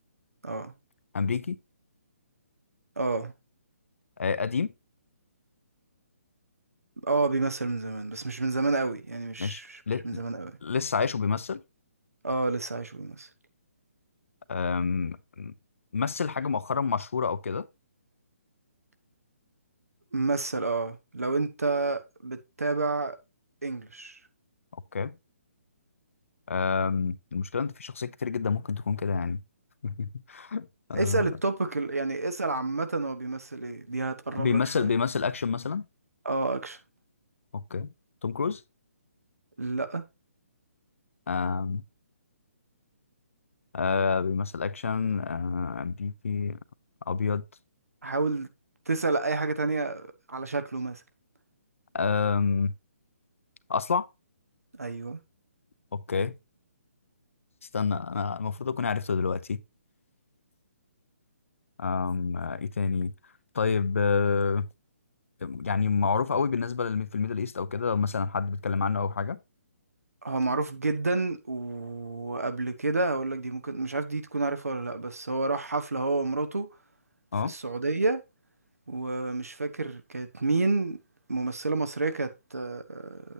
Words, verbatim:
اه. امريكي؟ اه. آه، قديم؟ اه بيمثل من زمان بس مش من زمان قوي يعني مش ماشي. ل... مش من زمان قوي. لسه عايش وبيمثل؟ اه لسه عايش وبيمثل. أم... مثل حاجة مؤخرا مشهورة او كده؟ ممثل اه لو انت بتتابع انجلش. اوكي. أم... المشكلة انت في شخصيات كتير جدا ممكن تكون كده يعني. اسأل أه، التوبيك ال- يعني اسأل عامة هو بيمثل ايه دي هتقرب لك بيمثل شوية. بيمثل اكشن مثلا؟ اه اكشن. اوكي. توم كروز؟ لا. أم... أه... بيمثل اكشن، أه... امريكي، ابيض. حاول تسأل اي حاجة تانية على شكله مثلا. أم... اصلع؟ ايوه. اوكي. استنى، انا المفروض اكون عرفته دلوقتي. أم... آه، ايه تاني؟ طيب، أه... يعني معروف قوي بالنسبة للمي في الميدل ايست او كده، مثلا حد بيتكلم عنه او حاجة؟ هو معروف جدا وقبل كده هقول لك دي ممكن مش عارف دي تكون عارفها ولا لا بس هو راح حفلة هو ومراته في اه. السعودية ومش فاكر كانت مين. ممثلة مصرية كانت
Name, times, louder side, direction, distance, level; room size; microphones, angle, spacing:
voice 1, 1.1-1.6 4.2-4.7 9.4-9.6 9.9-10.0 10.6-11.6 14.5-15.5 15.9-17.7 24.9-25.1 26.5-29.4 29.8-31.3 34.4-35.8 37.5-37.9 38.2-38.6 41.3-41.8 43.7-46.6 47.1-47.4 51.9-52.7 53.7-54.1 55.9-56.3 57.7-59.6 61.8-63.1 63.5-64.7 65.4-69.4 77.3-77.5, left 5 dB, 65° left, 0.6 m, -28 dB
voice 2, 3.0-3.3 7.0-10.6 12.2-13.3 20.1-23.2 23.6-24.2 30.9-34.9 36.2-36.8 39.6-40.0 48.0-48.5 48.9-51.0 54.7-55.2 70.2-76.7 77.4-78.2 78.9-81.0 81.3-83.2, right 3 dB, 80° right, 1.1 m, -29 dB
8.6 x 7.6 x 2.8 m
figure-of-eight pair, 140°, 8 cm